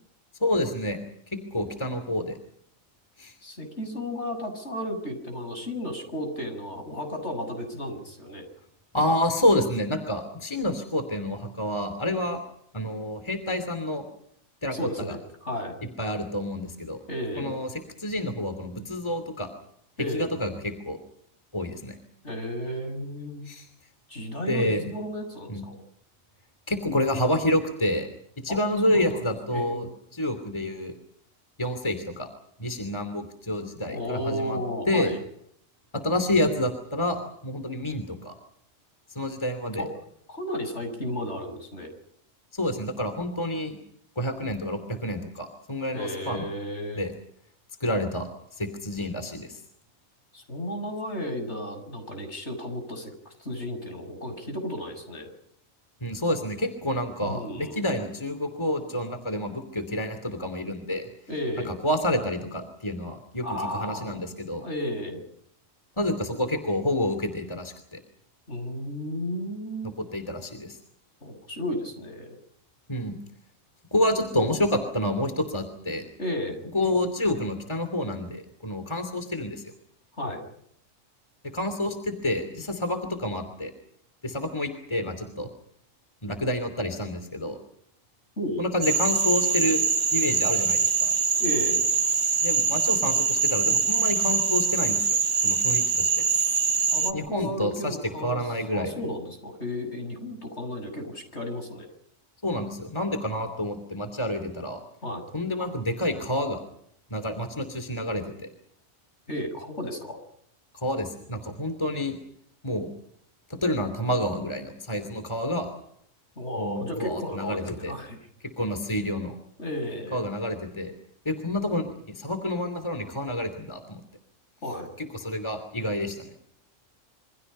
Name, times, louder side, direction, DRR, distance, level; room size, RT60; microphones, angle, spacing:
voice 1, 0.4-1.0 1.3-2.4 3.2-3.3 8.9-12.4 12.7-14.1 14.6-15.2 16.0-17.0 17.4-19.5 20.1-21.0 21.5-22.0 23.4-23.7 24.5-24.8 25.5-25.6 26.7-28.1 28.4-30.9 31.6-32.3 32.6-34.6 34.9-35.1 35.9-38.4 39.1-39.8 42.5-43.8 44.2-46.4 47.0-47.1 47.8-49.6 56.0-61.1 61.6-64.6 66.0-68.0 69.8-70.8 72.9-73.2 73.9-76.1 76.7-79.7 81.5-83.7 84.2-85.5 86.2-87.6 88.6-89.8 90.1-91.1 92.4-96.3 97.1-98.0 98.2-99.0 102.4-104.8 105.3-106.6 107.1-108.5 110.7-112.2 112.6-112.9 113.5-115.7 116.6-117.9 118.6-119.3 120.1-120.9 121.2-124.0 125.0-126.3, left 1 dB, 20° left, 8 dB, 3.0 m, -28 dB
voice 2, 3.4-8.5 14.7-15.8 17.1-17.5 20.0-20.3 22.2-23.5 24.1-25.8 28.5-29.0 29.5-30.0 33.9-35.2 39.7-39.9 40.3-41.9 45.9-47.0 50.3-55.3 57.2-57.8 61.3-61.8 63.4-64.1 64.6-65.3 68.5-69.9 71.2-72.4 76.2-76.6 80.2-80.4 88.4-88.6 91.4-91.9 96.8-101.9 105.0-105.2 109.3-110.2 116.4-118.2 119.6-120.2 124.6-124.9, left 1 dB, 55° left, 6 dB, 7.7 m, -33 dB
Frog, 88.8-97.1, right 5 dB, 55° right, 1.7 m, -23 dB
28.5 x 25.0 x 5.6 m, 0.71 s
omnidirectional pair, 1.4 m